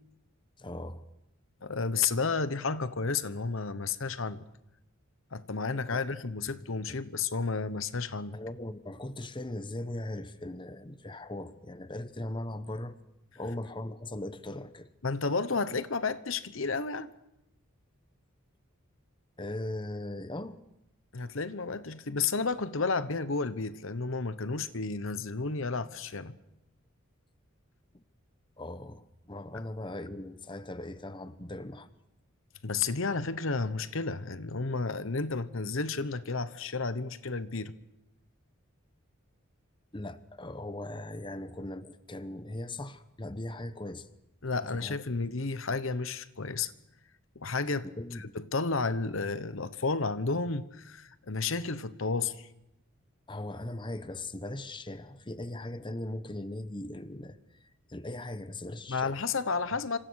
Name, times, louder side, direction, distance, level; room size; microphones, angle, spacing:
voice 1, 0.6-1.0 5.9-6.0 6.5-6.6 8.3-13.0 13.4-14.9 19.4-20.6 27.9-28.0 28.6-31.9 39.9-44.1 44.8-45.2 48.0-48.2 53.3-59.2, left 1 dB, 25° left, 1.0 m, -39 dB
voice 2, 1.6-4.4 5.3-8.4 15.0-17.1 21.1-26.4 32.6-37.7 44.4-46.7 47.4-47.9 48.1-52.5 58.9-60.0, left 4 dB, 70° left, 1.0 m, -32 dB
27.0 x 26.0 x 6.4 m
head